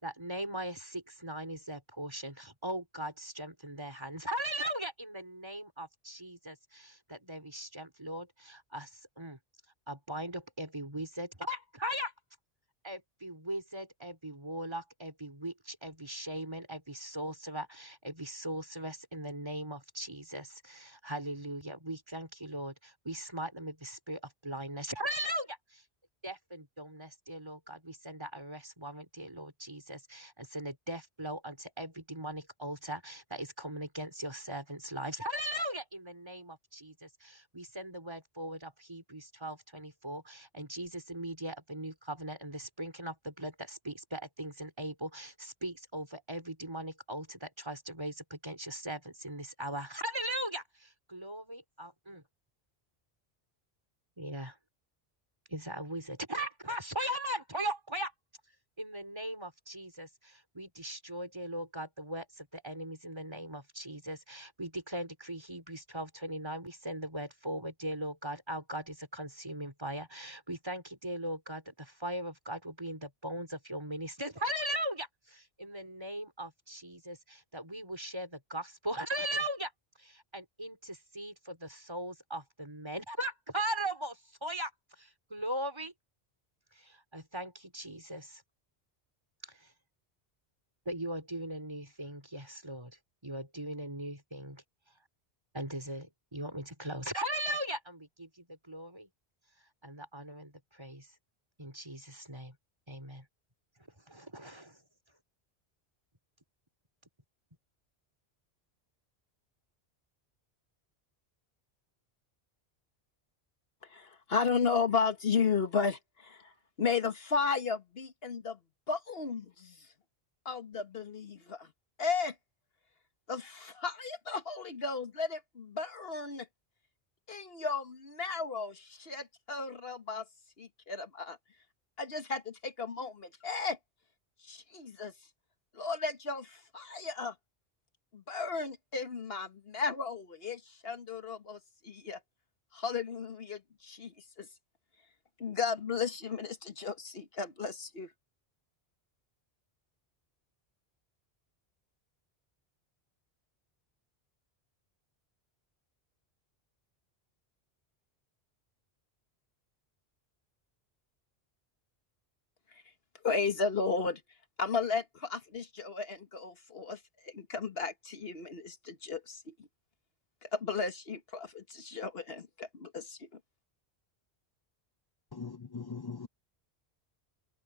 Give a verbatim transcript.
that Nehemiah six nine is their portion. Oh God, strengthen their hands. Hallelujah. In the name of Jesus, that there is strength, Lord. Us, mm, I bind up every wizard. Every wizard, every warlock, every witch, every shaman, every sorcerer, every sorceress in the name of Jesus. Hallelujah. We thank you, Lord. We smite them with the spirit of blindness. Hallelujah. Deaf and dumbness, dear Lord God. We send that arrest warrant, dear Lord Jesus, and send a death blow unto every demonic altar that is coming against your servants' lives. Hallelujah. In the name of Jesus, we send the word forward of Hebrews twelve twenty-four, and Jesus, the mediator of the new covenant, and the sprinkling of the blood that speaks better things than Abel, speaks over every demonic altar that tries to raise up against your servants in this hour. Hallelujah. Glory. Oh, mm. Yeah. Is that a wizard? In the name of Jesus, we destroy, dear Lord God, the works of the enemies in the name of Jesus. We declare and decree Hebrews twelve twenty-nine. We send the word forward, dear Lord God. Our God is a consuming fire. We thank you, dear Lord God, that the fire of God will be in the bones of your ministers. Hallelujah! In the name of Jesus, that we will share the gospel. Hallelujah! And intercede for the souls of the men. Glory. I thank you, Jesus, that you are doing a new thing. Yes, Lord, you are doing a new thing. And there's a, you want me to close. Hallelujah. And we give you the glory and the honor and the praise in Jesus' name. Amen. I don't know about you, but may the fire be in the bones of the believer. Eh? The fire of the Holy Ghost, let it burn in your marrow. I just had to take a moment. Eh? Jesus, Lord, let your fire burn in my marrow. Hallelujah, Jesus. God bless you, Minister Josie. God bless you. Praise the Lord. I'm going to let Prophetess Joanne go forth and come back to you, Minister Josie. God bless you, Prophetess Joanne. God bless you.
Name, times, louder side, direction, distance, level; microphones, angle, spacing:
voice 1, 0.0-9.4 9.9-12.1 12.8-25.8 26.2-52.2 54.2-54.6 55.5-58.1 58.8-79.7 80.0-84.7 85.0-85.9 86.8-88.4 89.4-89.7 90.9-93.0 93.2-94.6 95.5-99.1 99.8-101.1 101.6-102.6 102.9-103.3 104.1-104.8, right 1 dB, 25° right, 4.0 m, -39 dB
voice 2, 113.8-116.5 116.8-118.6 118.9-119.9 120.4-121.7 122.0-122.3 123.3-126.5 127.3-130.2 130.6-131.4 132.0-133.8 134.4-135.1 135.7-137.3 138.1-142.2 142.7-144.5 145.4-148.1 163.2-164.2 164.6-169.5 170.4-173.4, left 5 dB, 70° left, 1.7 m, -34 dB
voice 3, 175.4-176.3, left 5 dB, 40° left, 0.3 m, -40 dB
omnidirectional pair, 1.1 m